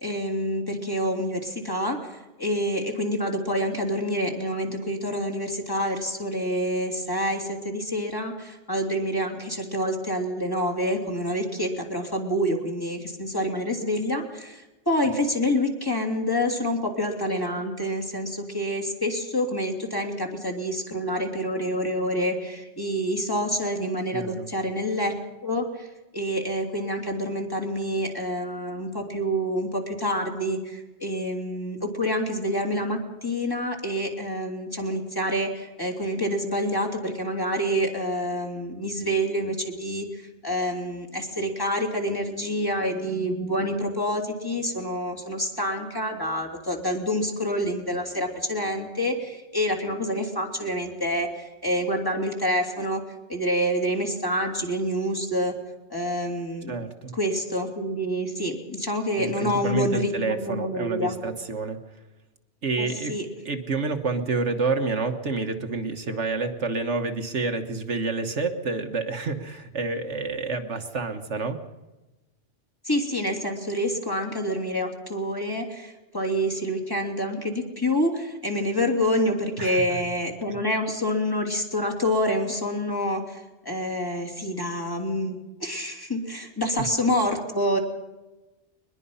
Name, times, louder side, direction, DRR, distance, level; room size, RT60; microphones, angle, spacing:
voice 1, 0.0-25.1 25.4-25.9 26.1-53.0 53.3-55.5 55.9-56.7 57.1-61.2 62.8-63.3 72.8-87.8, equal, 15° left, 1 dB, 3.1 m, -27 dB
voice 2, 24.1-24.5 56.7-57.1 59.2-61.8 62.6-63.1 63.4-71.6 79.6-79.8, right 3 dB, 65° right, 5 dB, 1.7 m, -28 dB
22.5 x 21.0 x 5.6 m, 1.1 s
omnidirectional pair, 1.3 m